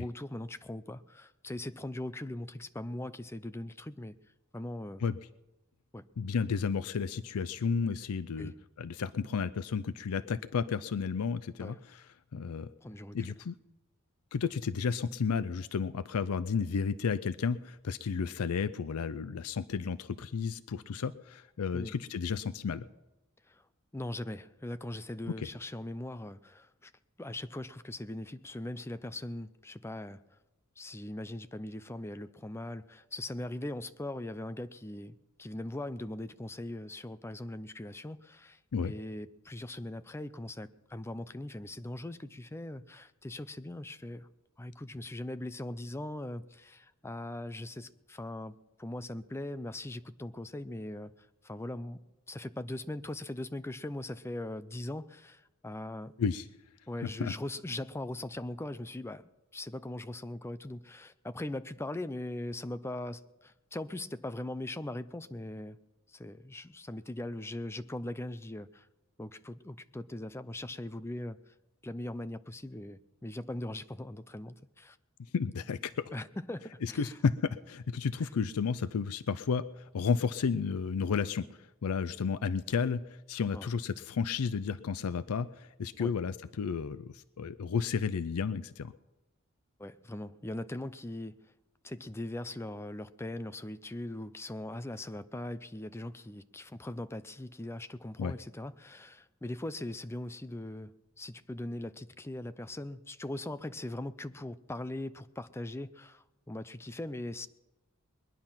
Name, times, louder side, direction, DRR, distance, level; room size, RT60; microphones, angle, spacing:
voice 1, 0.0-4.2 4.5-5.0 5.9-6.1 8.4-8.5 11.6-11.8 12.8-13.4 21.7-21.9 23.5-23.6 23.9-26.9 27.2-30.2 30.8-44.3 44.6-52.0 52.3-56.1 56.9-65.8 66.1-68.9 69.2-71.5 71.8-75.0 76.1-77.2 78.2-78.3 83.5-83.7 86.0-86.1 89.8-91.4 91.8-107.5, left 1 dB, 10° left, 13 dB, 0.5 m, -40 dB
voice 2, 6.2-8.5 8.8-12.0 12.3-12.7 13.1-13.6 14.3-22.9 25.4-25.5 38.7-38.9 56.2-56.5 57.2-57.3 75.3-76.1 76.8-81.5 81.8-88.9 98.2-98.3, left 5 dB, 85° left, 15 dB, 0.5 m, -32 dB
21.5 x 10.5 x 5.7 m, 1.0 s
head